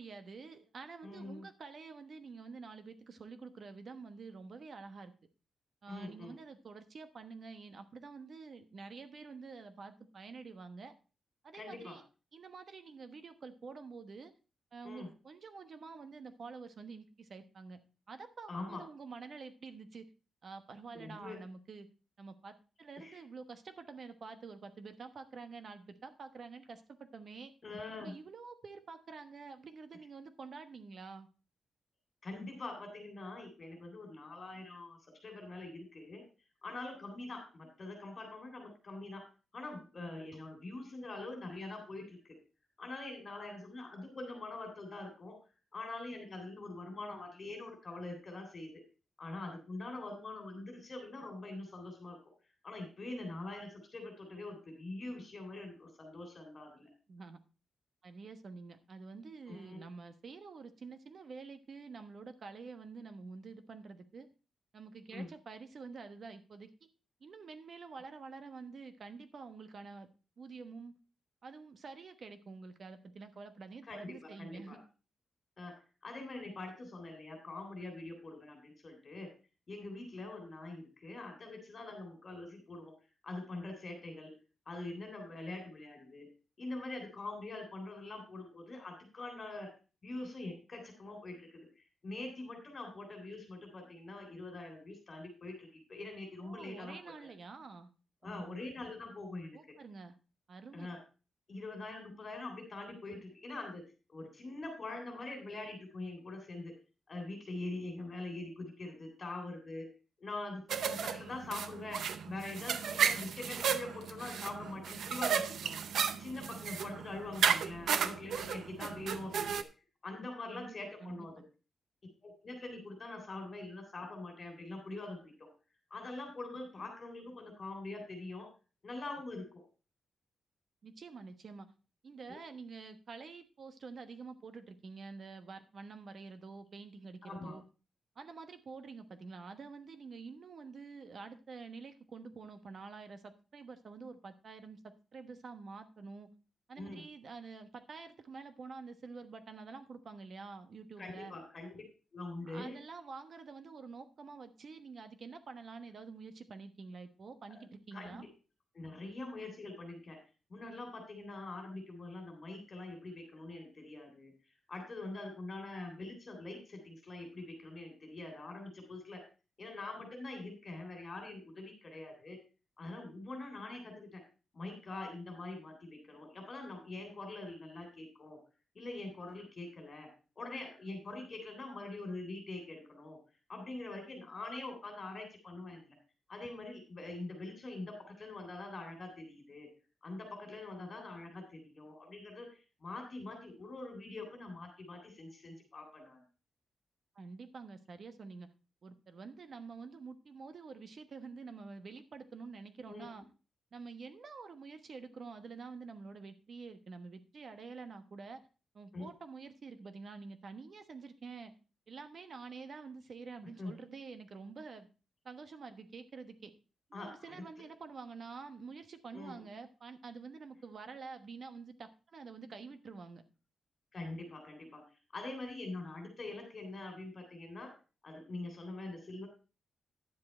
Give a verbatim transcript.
முடியாது. ஆனா வந்து உங்க ம். கலைய வந்து நீங்க வந்து நாலு பேத்துக்கு சொல்லிக் குடுக்குற விதம் வந்து ரொம்பவே அழகா இருக்கு. ஆ ம், நீங்க வந்து ம். அத தொடர்ச்சியா பண்ணுங்க. ஏன் அப்படிதான் வந்து நெறைய பேர் வந்து அத பார்த்து பயனடைவாங்க. அதே மாதிரி கண்டிப்பா. இந்த மாதிரி நீங்க வீடியோக்கள் போடும்போது, அ உங்களுக்கு ம். கொஞ்சம் கொஞ்சமா வந்து அந்த ஃபாலோவர்ஸ் வந்து இன்கிரீஸ் ஆயிருப்பாங்க. அத ஆமா. பார்க்கும்போது உங்க மனநிலை எப்படி இருந்துச்சு? ஆ பரவால்லடா உண்மை நமக்கு நம்ம பத்துலருந்து இவ்ளோ கஷ்டப்பட்டோமே அத பார்த்து ஒரு பத்து பேர் தான் பார்க்குறாங்க, நாலு பேர் தான் பார்க்குறாங்கன்னு கஷ்டப்பட்டோமே. இப்ப ஆ. இவ்ளோ பேர் பார்க்குறாங்க அப்படிங்கிறத நீங்க வந்து கொண்டாடுனீங்களா? கண்டிப்பா பாத்தீங்கன்னா, இப்ப எனக்கு வந்து ஒரு நாலாயிரம் சப்ஸ்கிரைபர் மேல இருக்கு. ஆனாலும் கம்மி தான். மத்தத கம்பேர் பண்ணும்போது நமக்கு கம்மி தான். ஆனா அ என்னோட வியூஸ்ங்கிற அளவு நெறைய தான் போயிட்டுருக்கு. ஆனாலும் எனக்கு நாலாயிரம் சப்ஸ்கிரைபர் அது கொஞ்சம் மன வருத்தம் தான் இருக்கும். ஆனாலும் எனக்கு அதுலருந்து ஒரு வருமானம் வரலையேன்னு ஒரு கவலை இருக்க தான் செய்யுது. ஆனா அதுக்குண்டான வருமானம் வந்துருச்சு அப்டின்னா, ரொம்ப இன்னும் சந்தோஷமா இருக்கும். ஆனா இப்பவே இந்த நாலாயிரம் சப்ஸ்கிரைபர் தொட்டதே ஒரு பெரிய விஷயம் மாரி எனக்கு ஒரு சந்தோஷம் தான் அதுல. சரியா சொன்னீங்க. அது வந்து ம். நம்ம செய்ற ஒரு சின்ன சின்ன வேலைக்கு நம்மளோட கலைய வந்து நம்ம வந்து இது பண்றதுக்கு, நமக்கு கிடைச்ச ம். பரிசு வந்து அதுதான் இப்போதைக்கு. இன்னும் மென்மேலும் வளர வளர வந்து கண்டிப்பா உங்களுக்கான ஊதியமும், அதுவும் சரியா கிடைக்கும் உங்களுக்கு. அத பத்திலாம் கவலைப்படாதீங்க. தொடர்ந்து கண்டிப்பா, செய்யுங்க. கண்டிப்பா. அ அதே மாரி நான் இப்ப அடுத்து சொன்னேன் இல்லையா? காமெடியா வீடியோ போடுவேன் அப்படின்னு சொல்ட்டு. எங்க வீட்ல ஒரு நாய் இருக்கு. அத வச்சு தான் நாங்க முக்கால்வாசி போடுவோம். அது பண்ற சேட்டைகள், அது என்னென்ன விளையாட்டு விளையாடுது, இந்த மாரி அது காமெடியா அது பண்றதெல்லாம் போடும்போது, அதுக்கான வியூஸும் எக்கச்சக்கமா போயிட்டு இருக்குது. நேத்தி மட்டும் நான் போட்ட வியூஸ் மட்டும் பார்த்தீங்கன்னா, இருபதாயிரம் வியூஸ் தாண்டி போயிட்டுருக்கு இப்ப. ஏன்னா நேத்தி ஓ! ரொம்ப லேட்டா ஒரே தான் போட்டேன். நாள்லயா? ஆ ஒரே நாள்ல தான் போகும் எனக்கு. சூப்பருங்க. அருமை. ஆ. இருபதாயிரம், முப்பதாயிரம் அப்படி தாண்டி போயிட்டுருக்கு. ஏன்னா, அந்த ஒரு சின்ன குழந்தை மாரி அது விளையாடிட்டு இருக்கும் எங்க கூட சேர்ந்து. அ வீட்ல ஏறி எங்க மேல ஏறி குதிக்கிறது, தாவுறது. நான் அது இந்த தட்டுல தான் சாப்பிடுவேன். வேற ஏதாவது துணியோ, பிஸ்கட்ட கீழ போட்டோம்னா அது சாப்பிட மாட்டேன்னு பிடிவாதம் பிடிக்கும். சின்ன பசங்க படுத்துட்டு அழுவாங்க பாருங்களேன். நமக்குலேருந்து எனக்கு இதான் வேணும் அப்படின்ட்டு. அந்த மாரிலாம் கண்டிப்பா, சேட்டை பண்ணும் அது. கண்டிப்பா. இப்ப கிண்ணத்துல நீ குடுத்தா நான் சாப்பிடுவேன். இல்லன்னா சாப்பிட மாட்டேன் அப்டின்லாம் பிடிவாதம் பிடிக்கும். அதெல்லாம் போடும்போது பார்க்கிறவங்களுக்கும் கொஞ்சம் காமெடியா தெரியும். நல்லாவும் இருக்கும். நிச்சயமா, நிச்சயமா. இந்த நீங்க கலை போஸ்ட் வந்து அதிகமா போட்டுட்டு இருக்கீங்க. அந்த வ வண்ணம் வரையிறதோ, பெயிண்டிங் அடிக்கிறதோ, ஆமா. அந்த மாதிரி போடுறீங்க பார்த்தீங்களா? அத வந்து நீங்க இன்னும் வந்து அடுத்த நிலைக்கு கொண்டு போணும். இப்ப நாலாயிரம் சப்ஸ்கிரைபர்ஸ வந்து ஒரு பத்தாயிரம் சப்ஸ்கிரைபர்ஸா மாத்தணும். அதே மாதிரி ம். அது பத்தாயிரத்துக்கு மேல போனா அந்த சில்வர் பட்டன் அதெல்லாம் குடுப்பாங்க இல்லையா? YouTubeல. கண்டிப்பா, கண்டிப்பா உண்டு. அதெல்லாம் வாங்குறத வந்து ஒரு நோக்கமா வச்சு, நீங்க அதுக்கு என்ன பண்ணலான்னு ஏதாவது முயற்சி பண்ணியிருக்கீங்களா இப்போ? பண்ணிக்கிட்டு இருக்கீங்களா? கண்டி நெறைய முயற்சிகள் பண்ணியிருக்கேன். முன்னாடிலாம் பார்த்தீங்கன்னா, ஆரம்பிக்கும்போதெல்லாம் அந்த மைக்கெல்லாம் எப்படி வைக்கணும்னு எனக்கு தெரியாது. அடுத்தது வந்து அதுக்கு உண்டான வெளிச்சம் லைட் செட்டிங்ஸ்லாம் எப்படி வைக்கணும்னு எனக்கு தெரியாது. ஆரம்பிச்ச புதுசுல ஏன்னா நான் மட்டும் தான் இருக்கேன். வேற யாரும் எனக்கு உதவிக்கு கிடையாது. அதனால ஒவ்வொன்னா நானே கத்துக்கிட்டேன். மைக்கா இந்த மாரி மாத்தி வைக்கணும். அப்பதான் நம் என் குரல் அதுல நல்லா கேட்கும். இல்ல என் குரல் கேட்கல. உடனே என் குரல் கேட்கலன்னா மறுபடியும் ஒரு ரீடேக் எடுக்கணும். அப்படிங்கிற வரைக்கும் நானே உட்கார்ந்து ஆராய்ச்சி பண்ணுவேன் இதுல. அதே மாரி வெ இந்த வெளிச்சம் இந்த பக்கத்துல இருந்து வந்தா தான் அது அழகா தெரியுது. அந்த பக்கத்துல இருந்து வந்தா தான் அது அழகா தெரியும். அப்படிங்கிறது மாத்தி, மாத்தி ஒரு ஒரு வீடியோவுக்கும் நான் மாத்தி, மாத்தி செஞ்சு, செஞ்சு பார்ப்பேன் நானு. கண்டிப்பாங்க. சரியா சொன்னீங்க. ஒருத்தர் வந்து நம்ம வந்து முட்டிமோதி ஒரு விஷயத்த வந்து நம்ம வெளிப்படுத்தணும்னு நெனைக்கிறோம்னா, ம். நம்ம என்ன ஒரு முயற்சி எடுக்கிறோம், அதுல தான் வந்து நம்மளோட வெற்றியே இருக்கு. நம்ம வெற்றி அடையலனா கூட, நம்ம ம். போட்ட முயற்சி இருக்கு பார்த்தீங்களா? நீங்க தனியா செஞ்சிருக்கேன். எல்லாமே நானே தான் வந்து செய்றேன் அப்படின்னு சொல்றதே எனக்கு ரொம்ப சந்தோஷமா இருக்கு கேட்கறதுக்கே. அ இன்னும் ஒரு சிலர் வந்து அடுத்து என்ன பண்ணுவாங்கன்னா, முயற்சி பண்ணுவாங்க. ம். பண் அது வந்து நமக்கு வரல அப்படின்னா வந்து டக்குனு அத வந்து கைவிட்டுருவாங்க. கண்டிப்பா, கண்டிப்பா. அதே மாரி என்னோட அடுத்த இலக்கு என்ன அப்படின்னு பார்த்தீங்கன்னா, அது நீங்க சொன்ன மாரி அந்த சில்வர்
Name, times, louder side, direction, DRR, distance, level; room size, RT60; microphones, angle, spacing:
voice 1, 0.0-5.1 5.8-10.9 11.4-12.0 12.3-14.3 14.7-17.8 18.1-20.0 20.4-21.9 22.2-27.5 28.0-31.3 57.1-57.4 58.0-64.3 64.7-66.9 67.2-70.1 70.4-70.9 71.4-74.8 96.4-97.9 98.2-98.6 99.5-100.2 100.5-100.9 119.3-119.6 120.5-120.8 121.0-121.4 130.8-131.7 132.0-137.6 138.1-146.3 146.7-151.4 152.4-158.3 197.1-198.5 198.8-203.2 203.7-208.5 208.7-211.5 211.9-214.9 215.2-216.5 216.9-223.2, right 4 dB, 50° right, 9 dB, 1.1 m, -48 dB
voice 2, 1.0-1.5 5.9-6.4 11.5-12.0 14.8-15.1 18.5-18.8 20.9-21.4 23.0-23.2 27.6-28.1 32.2-36.2 36.6-39.2 39.5-42.4 42.8-45.4 45.7-48.7 49.2-52.2 52.6-56.9 59.5-59.8 65.1-65.3 73.8-74.8 75.6-75.8 76.0-79.3 79.7-82.9 83.2-84.3 84.7-86.3 86.6-89.7 90.0-97.3 98.2-99.6 100.7-101.0 101.5-103.8 104.1-106.7 107.1-109.9 110.2-115.7 116.2-119.6 120.0-121.4 122.2-125.5 125.9-128.5 128.8-129.6 132.3-132.4 137.2-137.6 146.8-147.0 151.0-151.8 152.1-152.8 157.5-157.6 157.9-158.3 158.7-160.2 160.5-164.3 164.7-169.2 169.6-172.4 172.8-174.2 174.5-178.4 178.8-180.1 180.4-183.2 183.5-186.0 186.3-189.7 190.0-196.2 202.9-203.2 208.9-209.1 213.6-213.7 216.9-217.4 219.1-219.4 223.9-224.8 225.1-227.7 228.0-229.3, left 2 dB, 35° left, 4 dB, 3.6 m, -44 dB
sound 1, 110.7-119.6, right 7 dB, 85° right, 0.7 m, -34 dB
10.5 x 7.6 x 4.2 m, 0.33 s
wide cardioid pair, 150°, 0 cm